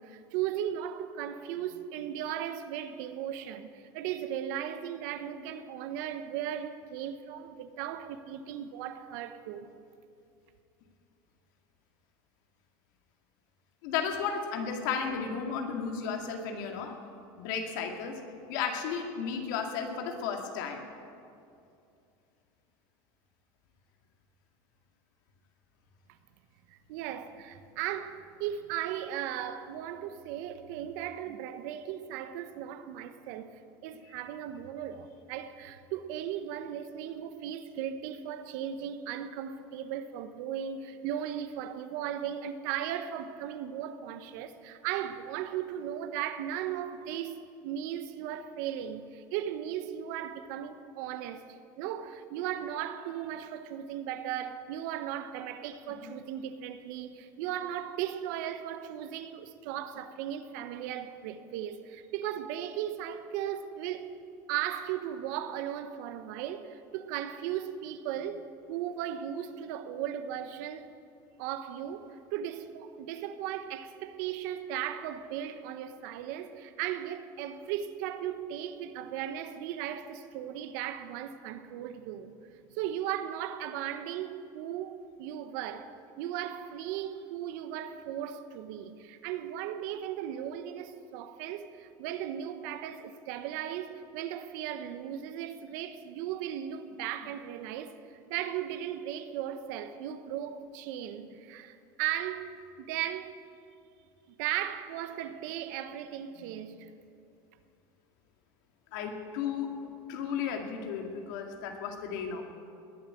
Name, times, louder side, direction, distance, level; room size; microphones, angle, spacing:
voice 1, 0.0-9.7 26.7-51.5 51.8-64.2 64.5-70.9 71.4-82.3 82.7-103.5 104.4-106.9, right 10 dB, 70° right, 1.0 m, -37 dB
voice 2, 13.8-17.0 17.4-18.2 18.5-20.9 56.0-56.2 108.9-109.7 110.1-112.4, left 6 dB, 75° left, 2.1 m, -34 dB
20.0 x 7.5 x 9.7 m
supercardioid pair, 125°, 10 cm